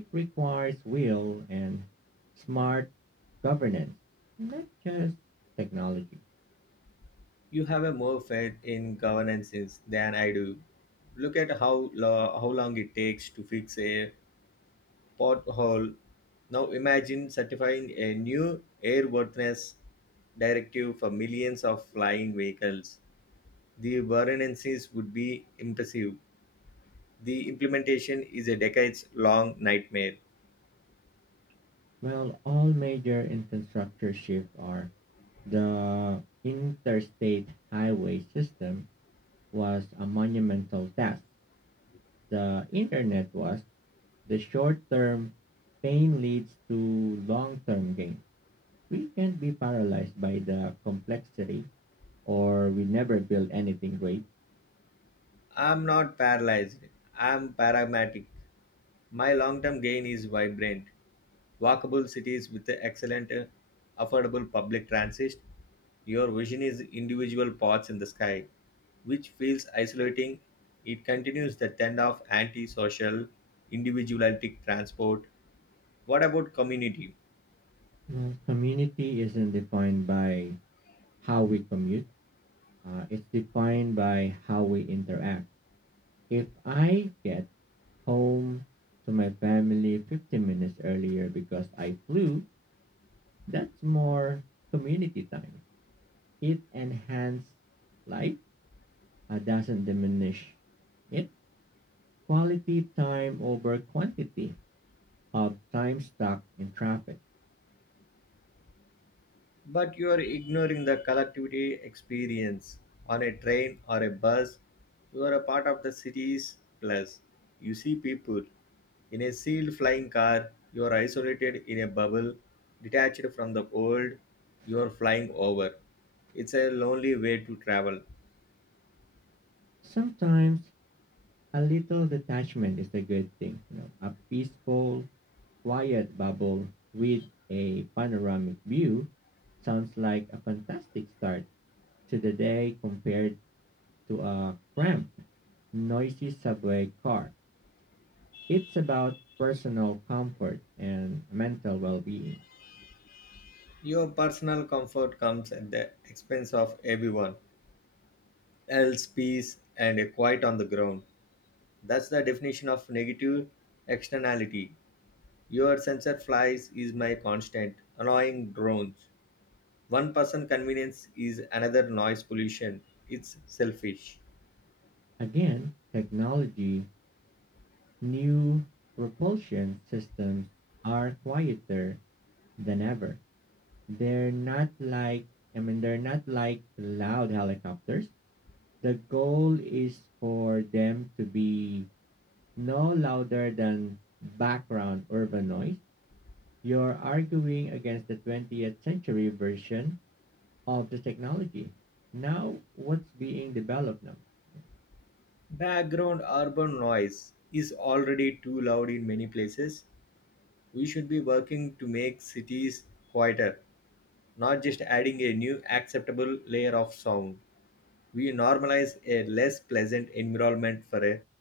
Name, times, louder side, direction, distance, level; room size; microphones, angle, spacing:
voice 1, 0.0-1.8 2.4-2.8 3.4-3.9 4.4-5.1 5.6-6.0 32.0-34.9 35.5-37.4 37.7-38.8 39.5-41.2 42.3-43.6 44.3-45.3 45.8-46.4 46.7-48.2 48.9-51.7 52.3-54.2 78.1-80.6 81.2-82.0 82.8-85.4 86.3-87.4 88.1-88.6 89.1-90.0 90.3-92.4 93.5-94.4 94.7-95.5 96.4-97.4 98.1-98.3 99.3-100.5 101.1-101.2 102.3-104.5 105.3-107.1 129.8-130.6 131.5-135.0 135.6-136.7 136.9-139.0 139.6-140.8 141.2-141.4 142.1-143.3 144.1-145.0 145.7-147.3 148.5-149.1 149.4-152.4 175.2-176.8 178.0-178.6 179.0-180.5 180.8-182.0 182.6-183.2 183.9-185.2 185.5-188.1 188.8-191.8 192.6-193.9 194.2-195.8 196.6-199.9 200.7-201.7 202.1-204.2, right 1 dB, 45° right, 1.0 m, -29 dB
voice 2, 7.5-10.6 11.2-14.1 15.2-15.9 16.5-19.7 20.4-22.9 23.8-26.2 27.2-30.2 55.5-56.8 57.1-58.2 59.1-60.8 61.6-63.5 64.0-65.4 66.1-68.5 69.0-70.4 70.9-73.3 73.7-75.3 76.1-77.1 109.7-112.7 113.1-114.6 115.1-116.5 116.8-117.2 117.6-118.5 119.1-122.4 122.8-124.2 124.7-125.8 126.3-128.0 148.3-148.5 152.6-157.4 158.7-161.0 161.8-163.5 163.9-164.7 165.5-168.9 169.9-172.8 173.1-174.1 205.5-209.8 210.7-212.8 213.1-213.6 214.4-217.4 218.1-221.2, left 3 dB, 55° left, 0.8 m, -29 dB
7.1 x 3.2 x 4.6 m
head